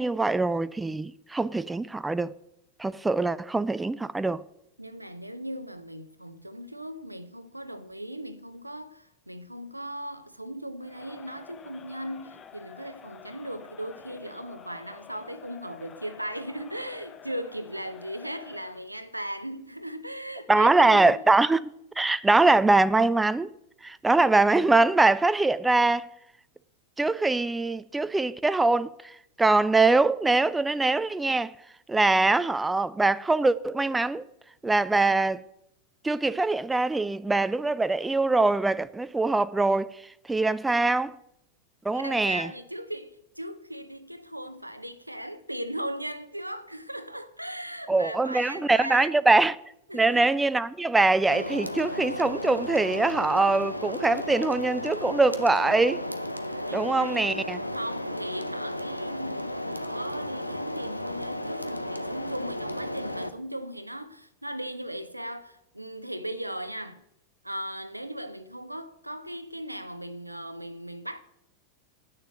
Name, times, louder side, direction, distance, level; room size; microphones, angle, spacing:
voice 1, 0.0-2.3 2.8-4.4 20.5-23.5 23.8-26.1 27.0-31.5 31.9-34.3 34.6-35.4 36.0-40.0 40.3-41.2 41.8-42.5 47.9-49.6 49.9-56.0 56.7-57.6, right 3 dB, 10° right, 0.3 m, -23 dB
voice 2, 4.8-21.2 41.9-49.2 49.9-50.3 56.6-57.2 57.7-67.0 67.4-71.2, equal, 85° right, 0.7 m, -38 dB
Crowd, 10.8-18.9, left 7 dB, 25° left, 0.8 m, -49 dB
sound 1, 51.3-63.3, left 1 dB, 85° left, 0.6 m, -34 dB
8.9 x 6.6 x 7.5 m
figure-of-eight pair, 90°, 0 cm